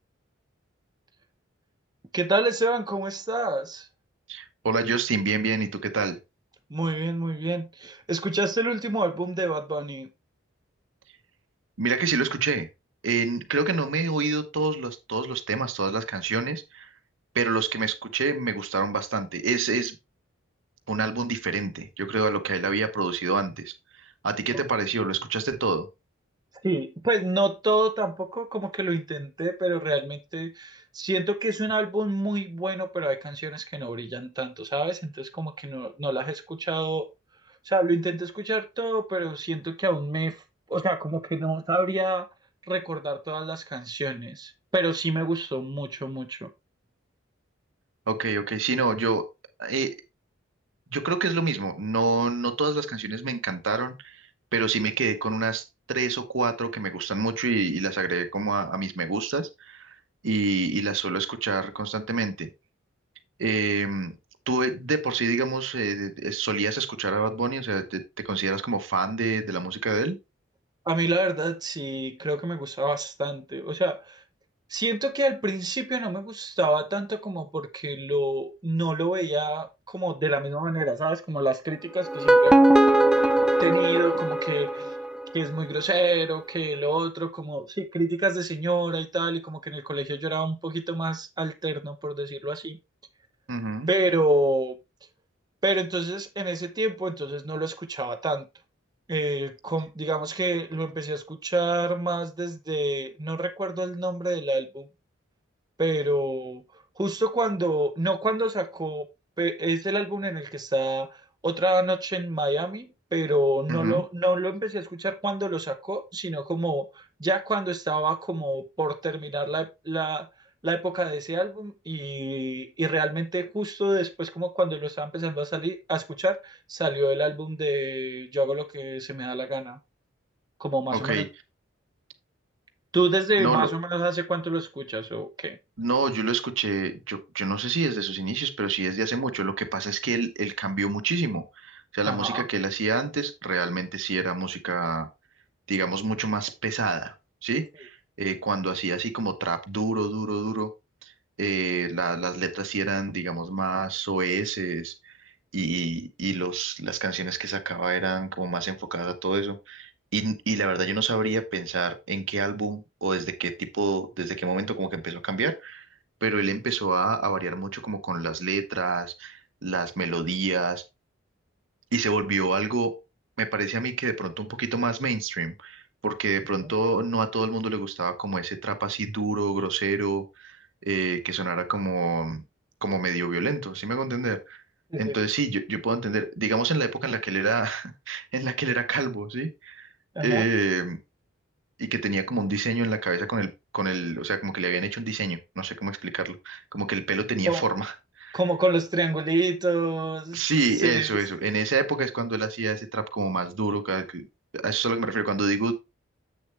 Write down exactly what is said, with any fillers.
¿Qué tal, Esteban? ¿Cómo estás? Hola Justin, bien, bien, ¿y tú qué tal? Muy bien, muy bien. ¿Escuchaste el último álbum de Bad Bunny? Mira que sí lo escuché. En- creo que no me he oído todos los, todos los temas, todas las canciones, pero los que me escuché me gustaron bastante. Es, es un álbum diferente, yo creo, a lo que él había producido antes. ¿A ti qué te pareció? ¿Lo escuchaste todo? Sí, pues no todo tampoco, como que lo intenté, pero realmente siento que es un álbum muy bueno, pero hay canciones que no brillan tanto, ¿sabes? Entonces como que no, no las he escuchado, o sea, lo intenté escuchar todo, pero siento que aún me, o sea, como que no sabría recordar todas las canciones, pero sí me gustó mucho, mucho. Ok, ok, sí, no, yo, eh, yo creo que es lo mismo. No, no todas las canciones me encantaron, pero sí me quedé con unas tres o cuatro que me gustan mucho y, y las agregué como a, a mis me gustas y, y las suelo escuchar constantemente. Eh, ¿Tú de de por sí, digamos, eh, eh, solías escuchar a Bad Bunny? O sea, ¿te, te consideras como fan de, de la música de él? A mí la verdad sí creo que me gusta bastante. O sea, siento que al principio no me gustaba tanto como porque lo, no lo veía como de la misma manera, ¿sabes? Como las críticas que siempre ha tenido, como que, que es muy grosero, que lo otro, como, sí, críticas de señora y tal, y como que en el colegio yo era un poquito más alterno, por decirlo así. Ujú. Pero, pero entonces en ese tiempo entonces no lo escuchaba tanto. Eh, con- digamos que lo empecé a escuchar más desde, no recuerdo el nombre del álbum, pero justo cuando, no cuando sacó, pe- es el álbum en el que está Otra Noche en Miami, pero no Ujú. lo, no lo empecé a escuchar cuando lo sacó, sino como ya cuando estaba como por terminar la, la, la época de ese álbum y, y realmente justo después como cuando lo estaba empezando a salir, a escuchar, salió el álbum de Yo hago lo que se me da la gana, como más o Ok, menos. ¿Tú desde no, más o lo, menos hace cuánto lo escuchas o qué? no, yo lo escuché, yo, yo no sé si desde sus inicios, pero sí desde hace mucho. Lo que pasa es que él, él cambió muchísimo. O sea, la música Ajá, que él hacía antes realmente sí era música, digamos, mucho más pesada, ¿sí? sí, Eh, cuando hacía así como trap duro, duro, duro. Eh, la- las letras sí eran, digamos, más soeces y, y los, las canciones que sacaba eran como más enfocadas a todo eso. Y, y la verdad yo no sabría pensar en qué álbum o desde qué tipo, desde qué momento como que empezó a cambiar, pero él empezó a, a variar mucho como con las letras, las melodías y se volvió algo, me parece a mí que de pronto un poquito más mainstream, porque de sí. pronto no a todo el mundo le gustaba como ese trap así duro, grosero, eh, que sonara como, como medio violento, ¿sí me hago entender? Sí, sí. Entonces sí, yo, yo puedo entender, digamos en la época en la que él era, en la que él era calvo, ¿sí? Ajá. Eh, y que tenía como un diseño en la cabeza con el, con el, o sea, como que le habían hecho un diseño, no sé cómo explicarlo, como que el pelo tenía Como, forma. como con los triangulitos. Sí, Sí, eso, eso. En esa época es cuando él hacía ese trap como más duro. cada que- A eso es a lo que me refiero cuando digo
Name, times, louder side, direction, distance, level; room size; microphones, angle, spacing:
voice 1, 2.1-3.9 6.7-10.1 24.5-24.6 26.6-37.1 37.7-40.4 40.7-42.2 42.7-46.5 70.9-74.2 74.7-82.5 83.6-84.9 85.3-92.8 93.9-94.8 95.6-98.5 99.1-104.9 105.8-106.6 107.0-109.1 109.4-111.1 111.4-116.9 117.2-120.3 120.6-129.8 130.6-131.2 132.9-135.6 142.1-142.4 176.6-176.7 184.9-185.2 190.2-190.4 197.5-197.6 198.3-200.5 200.8-201.1, right 2 dB, 20° right, 0.8 m, -27 dB
voice 2, 4.3-6.2 11.8-12.7 13.0-16.9 17.3-20.0 20.9-23.7 24.0-25.9 48.1-49.3 49.6-49.9 50.9-54.2 54.5-59.9 60.2-62.5 63.4-64.2 64.5-70.2 93.5-93.9 113.7-114.0 130.9-131.3 133.4-133.7 135.8-145.1 145.7-147.1 147.4-150.7 151.0-151.1 151.4-155.1 155.5-165.9 166.2-170.8 171.9-173.0 173.4-182.4 182.8-184.6 185.0-189.9 190.2-191.0 191.8-197.9 198.2-198.4 200.3-204.3 204.5-205.7, right 4 dB, 75° right, 1.0 m, -27 dB
sound 1, 82.1-85.2, right 1 dB, 5° right, 0.3 m, -20 dB
8.0 x 6.7 x 3.2 m
head